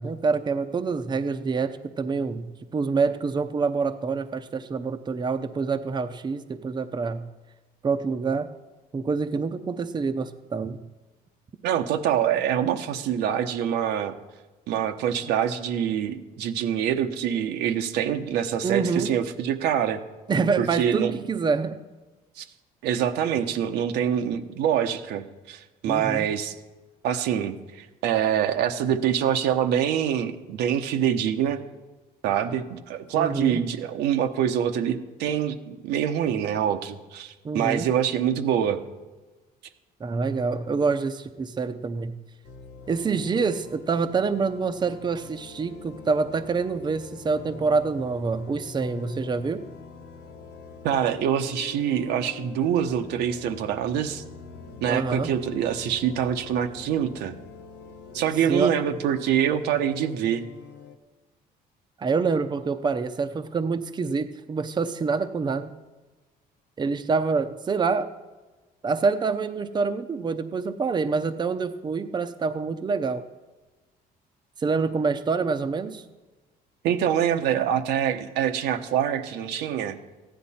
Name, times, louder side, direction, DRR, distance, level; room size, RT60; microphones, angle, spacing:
voice 1, 0.0-7.3 7.8-8.5 8.9-10.8 18.6-19.2 20.3-21.8 25.8-26.3 33.1-33.6 37.4-37.9 40.0-42.1 42.9-49.6 54.9-55.3 58.5-58.7 62.0-65.7 66.8-68.1 68.8-73.2 74.6-76.0, right 4 dB, 25° right, 8 dB, 0.7 m, -26 dB
voice 2, 11.6-14.1 14.7-20.0 20.6-21.1 22.4-22.5 22.8-26.5 27.0-31.6 32.2-38.8 50.8-54.2 54.8-57.4 58.1-60.5 76.8-80.0, right 9 dB, 85° right, 6 dB, 0.9 m, -25 dB
sound 1, 42.4-61.0, left 6 dB, 75° left, 1.1 m, -44 dB
15.0 x 10.5 x 4.2 m, 1.2 s
cardioid pair, 110°, 17 cm